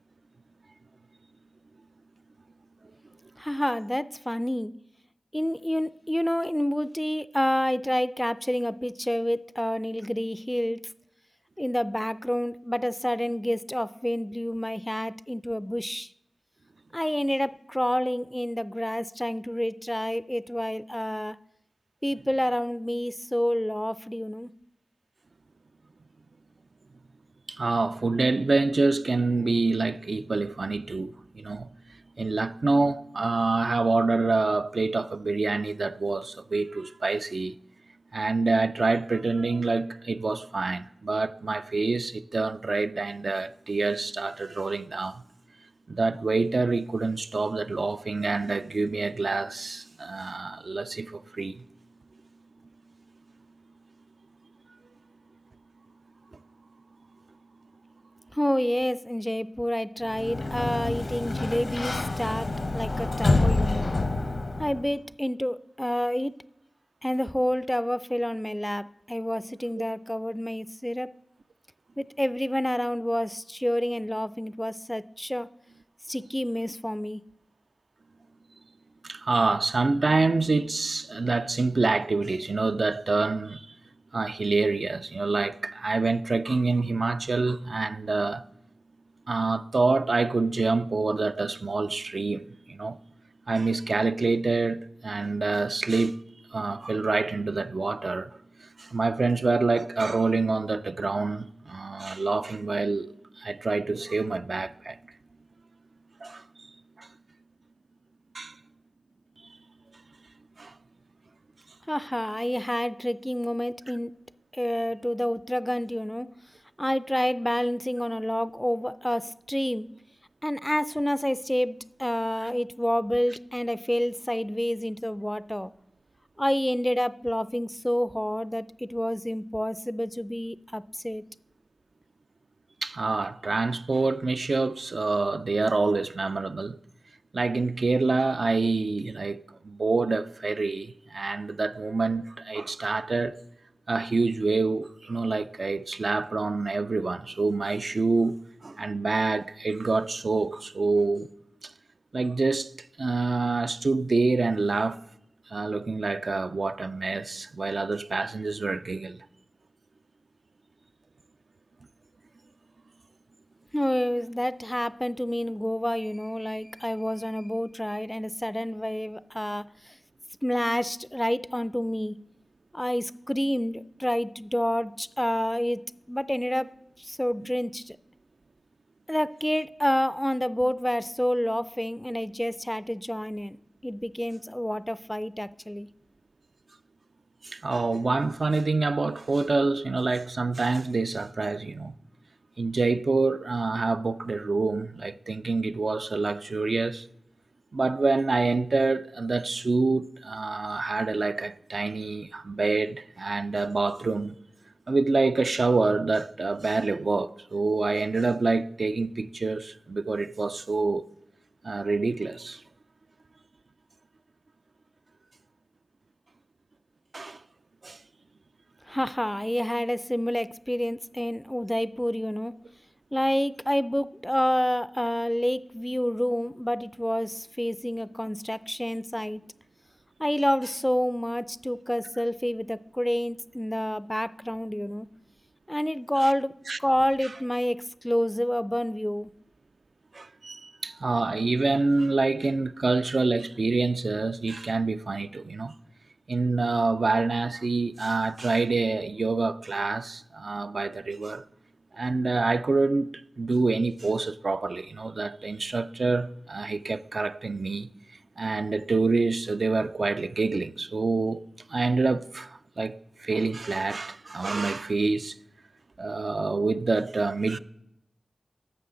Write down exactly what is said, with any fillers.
Haha, that's funny. In you, you know in Booty, uh, I tried capturing a picture with uh, Nilgiri hills in the background, but a sudden gust of wind blew my hat into a bush. I ended up crawling in the grass trying to retrieve it while uh, people around me so laughed, you know. Uh, food adventures can be like equally funny too. You know, in Lucknow, uh, I have ordered a plate of a biryani that was way too spicy, and I tried pretending like it was fine, but my face it turned red and uh, tears started rolling down. That waiter he couldn't stop that laughing and uh, give me a glass uh, lassi for free. Oh yes, in Jaipur I tried uh, eating jalebis stacked like a tower, you know. I bit into uh, it and the whole tower fell on my lap. I was sitting there covered my syrup with everyone around was cheering and laughing. It was such a sticky mess for me. Uh, sometimes it's that simple activities, you know, that turn uh, hilarious. You know, like I went trekking in Himachal and uh, uh, thought I could jump over that a small stream. You know, I miscalculated and uh, slipped, uh, fell right into that water. My friends were like uh, rolling on that ground, uh, laughing while I tried to save my backpack. Haha, I had trekking moment in uh, to the Uttarakhand, you know. I tried balancing on a log over a stream, and as soon as I stepped, uh, it wobbled and I fell sideways into the water. I ended up laughing so hard that it was impossible to be upset. Ah, transport mishaps, uh, they are always memorable. Like in Kerala, I like board a ferry, and that moment it started a huge wave. You know, like it slapped on everyone. So my shoe and bag it got soaked. So like just uh, stood there and laughed, uh, looking like a what a mess, while other passengers were giggled. Oh, that happened to me in Goa, you know, like I was on a boat ride and a sudden wave uh, splashed right onto me. I screamed, tried to dodge uh, it, but ended up so drenched. The kid uh, on the boat were so laughing, and I just had to join in. It became a water fight actually. Uh, one funny thing about hotels, you know, like sometimes they surprise, you know. In Jaipur, uh, I have booked a room, like thinking it was uh, luxurious. But when I entered, that suite uh, had a, like a tiny bed and a bathroom with like a shower that uh, barely worked. So I ended up like taking pictures because it was so uh, ridiculous. Haha, I had a similar experience in Udaipur, you know. Like I booked a, a lake view room, but it was facing a construction site. I loved so much, took a selfie with the cranes in the background, you know, and it called called it my exclusive urban view. Uh, even like in cultural experiences, it can be funny too. You know, in uh, Varanasi, uh, I tried a yoga class uh, by the river, and uh, I couldn't do any poses properly. You know, that instructor uh, he kept correcting me, and the tourists they were quietly giggling. So I ended up like failing flat on my face uh, with that uh, mid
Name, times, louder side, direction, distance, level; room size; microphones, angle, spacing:
voice 1, 3.4-4.7 5.3-10.9 11.6-16.1 16.9-21.4 22.0-24.5 58.3-63.9 64.6-66.3 67.0-71.1 72.0-75.5 76.1-77.2 111.9-114.1 114.5-116.3 116.8-119.9 120.4-125.7 126.4-131.2 163.7-170.0 170.4-172.2 172.7-176.7 177.0-178.0 179.1-183.6 183.8-185.9 218.9-222.6 223.1-229.4 230.2-235.1 235.7-239.3, equal, 10° left, 0.3 m, -28 dB
voice 2, 27.5-31.7 32.2-37.5 38.1-45.2 45.9-51.7 79.0-83.8 84.1-88.4 89.3-93.0 93.5-96.2 96.5-105.0 106.2-107.1 108.3-108.6 110.6-110.8 132.8-136.8 137.3-143.4 143.9-151.3 151.6-151.7 152.1-155.0 155.5-159.3 187.4-191.9 192.6-197.1 197.7-204.3 204.9-211.0 211.6-212.6 217.1-217.4 217.8-218.0 236.2-236.3 236.7-236.8 240.1-245.7 246.3-251.4 251.9-261.4 261.7-265.4 266.0-267.6, right 3 dB, 70° right, 0.3 m, -27 dB
Sliding door, 60.0-64.9, left 2 dB, 70° left, 0.9 m, -27 dB
11.0 x 7.2 x 3.8 m
cardioid pair, 45°, 0 cm